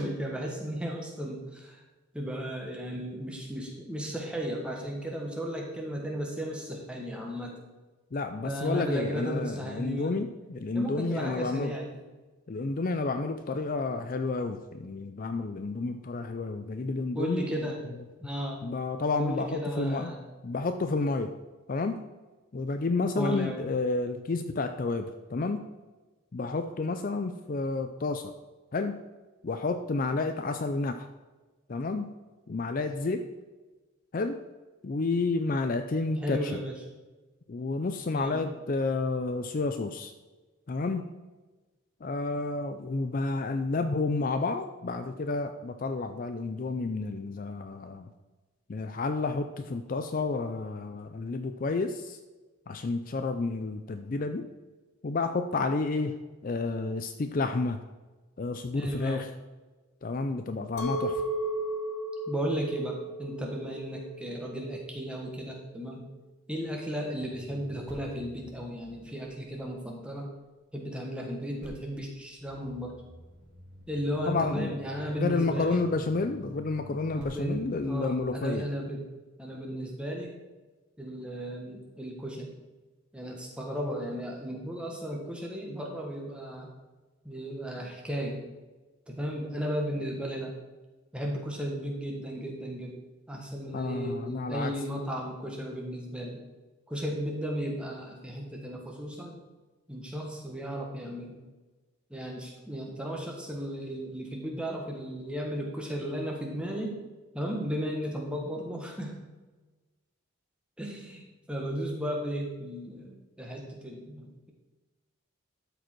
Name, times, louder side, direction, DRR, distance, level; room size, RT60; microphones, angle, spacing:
voice 1, 0.0-1.8 2.1-7.6 8.4-10.1 10.7-11.9 17.1-17.8 18.2-18.6 19.1-20.2 23.2-23.6 36.2-36.8 38.1-38.5 58.7-59.3 62.3-66.0 66.5-70.3 70.7-73.0 73.9-75.8 77.1-79.1 79.4-80.3 81.0-82.6 83.1-86.7 87.2-88.5 89.1-90.5 91.1-92.9 93.3-96.4 96.9-99.4 99.9-101.4 102.1-107.0 107.3-109.3 110.8-114.5, equal, 5° right, -1 dB, 1.4 m, -35 dB
voice 2, 8.1-11.7 12.5-17.5 18.6-20.1 20.4-21.3 21.7-22.0 22.5-25.7 26.3-28.3 28.7-29.0 29.4-31.1 31.7-32.1 32.5-33.3 34.1-34.4 34.8-36.6 37.5-40.1 40.7-41.1 42.0-48.1 48.7-52.2 52.7-54.5 55.0-56.1 56.4-57.9 58.4-59.3 60.0-61.2 74.3-74.8 75.1-78.7 93.7-94.7, left 3 dB, 40° left, 8 dB, 0.4 m, -30 dB
Chink clink, 60.8-66.0, right 1 dB, 90° left, 0.8 m, -35 dB
sound 1, 67.2-70.4 71.6-78.5, right 1 dB, 40° right, 3.3 m, -50 dB
12.5 x 5.0 x 4.6 m, 1.2 s
head